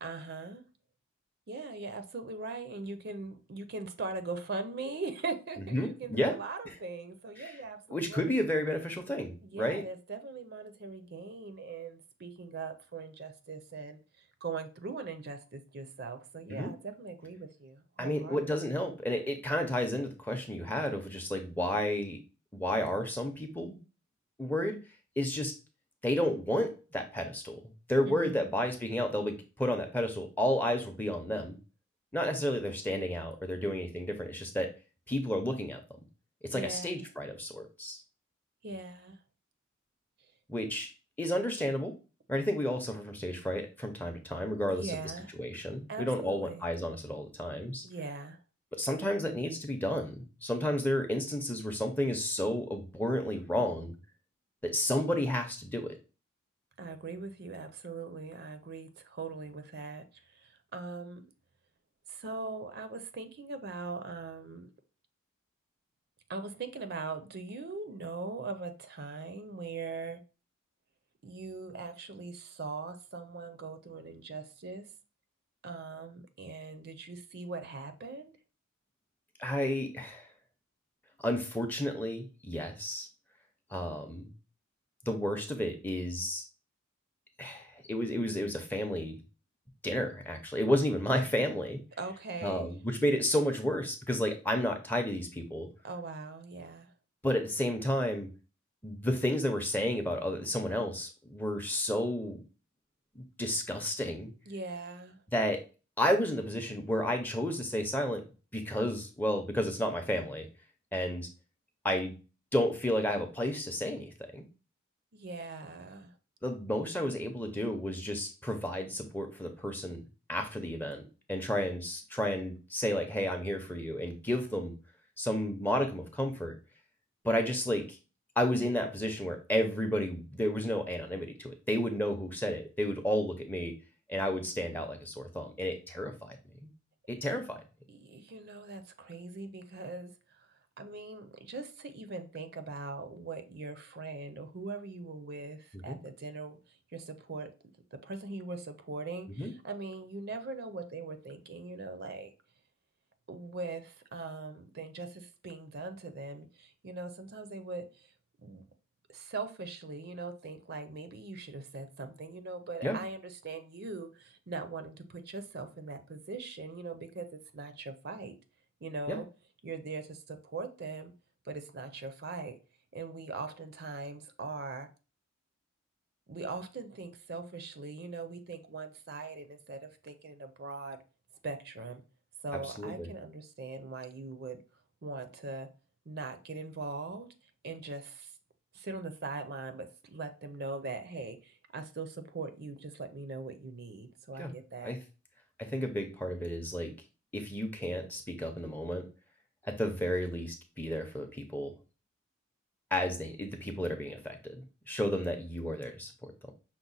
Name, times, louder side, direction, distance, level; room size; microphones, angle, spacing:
voice 1, 0.0-0.6 1.5-8.3 9.4-18.4 28.1-28.5 36.5-37.0 38.6-39.2 44.7-45.3 45.9-46.7 47.8-48.4 56.8-61.3 62.1-64.7 66.3-70.2 71.2-74.9 75.6-78.3 92.0-92.7 95.8-96.9 104.5-105.2 115.1-116.1 137.3-137.4 137.9-140.1 140.4-147.5 148.0-152.3 153.3-158.1 158.4-158.6 159.1-167.3 167.5-168.4 168.8-169.3 169.6-171.1 171.4-172.6 172.9-174.9 176.3-181.0 181.4-182.0 182.4-184.6 185.0-185.7 186.1-187.3 187.6-188.3 188.7-195.0, right 3 dB, 50° right, 0.5 m, -41 dB
voice 2, 5.7-6.4 7.4-7.6 7.9-9.8 16.5-16.7 18.0-22.2 22.5-23.8 24.4-24.8 25.2-25.5 26.0-31.6 32.1-34.7 35.1-35.8 36.4-38.0 40.5-40.9 41.2-41.9 42.3-44.9 45.4-47.8 48.7-54.0 54.6-55.9 79.4-80.3 81.2-83.1 83.7-84.3 85.0-86.4 87.4-89.2 89.8-91.8 92.4-95.7 97.2-98.3 98.8-102.4 103.2-104.3 105.3-105.7 106.0-108.2 108.5-110.5 110.9-111.3 111.8-112.1 112.5-114.5 116.4-120.0 120.3-124.7 125.2-126.6 127.2-128.0 128.4-133.7 134.1-136.4 136.6-136.7 137.1-137.6 145.9-146.0 149.4-149.5 162.8-163.0 169.1-169.2 182.8-183.1 194.4-194.5 194.8-195.0 195.6-196.9 197.3-199.1 199.6-201.7 202.9-206.5, equal, 10° left, 0.6 m, -32 dB
5.9 x 2.1 x 3.9 m
head